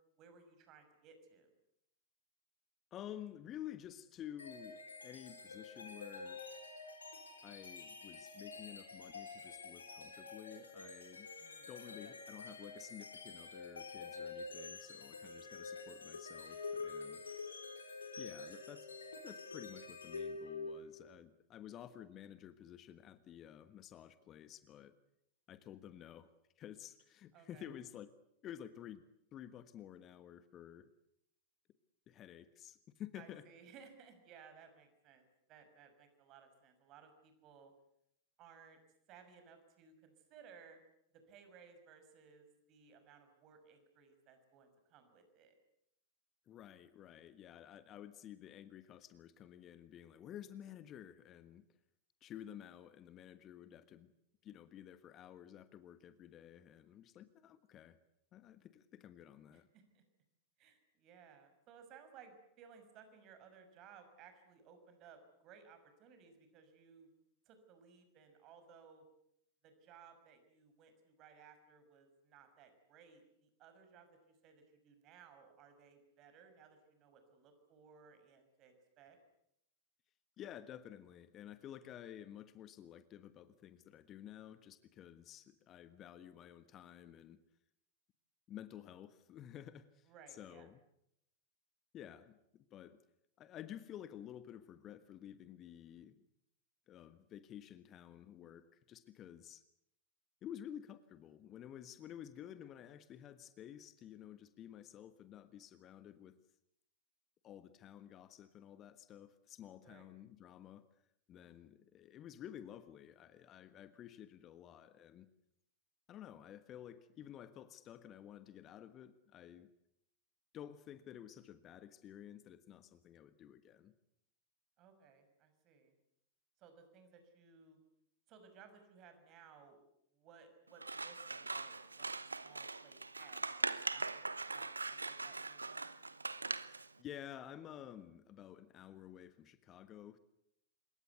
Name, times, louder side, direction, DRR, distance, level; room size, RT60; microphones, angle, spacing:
voice 1, 0.2-1.5 11.4-12.2 27.3-27.7 33.1-37.7 38.4-38.8 39.1-40.8 41.1-45.5 59.5-60.0 60.6-67.1 67.5-69.0 69.6-79.2 90.0-90.7 109.8-110.0 111.4-111.5 124.8-125.9 126.6-127.8 128.3-129.8 130.1-135.9, right 6 dB, 35° right, 8 dB, 6.2 m, -61 dB
voice 2, 2.9-6.4 7.4-11.3 11.7-17.2 18.2-18.9 19.2-24.9 25.5-26.3 26.6-28.1 28.4-29.0 29.3-30.9 32.1-33.4 46.5-51.6 52.2-54.1 54.4-58.0 58.3-59.7 80.4-87.4 88.5-90.8 91.9-93.0 93.4-96.2 96.9-99.6 100.4-106.4 107.4-110.8 111.3-115.3 116.1-119.7 120.5-123.9 137.0-140.2, left 10 dB, 30° left, 12 dB, 1.4 m, -52 dB
sound 1, 4.4-21.0, left 4 dB, 75° left, 4.5 m, -48 dB
Scissors, 130.8-136.9, right 3 dB, 80° right, 0.9 m, -41 dB
26.0 x 22.5 x 8.2 m, 0.79 s
figure-of-eight pair, 90°, 0 cm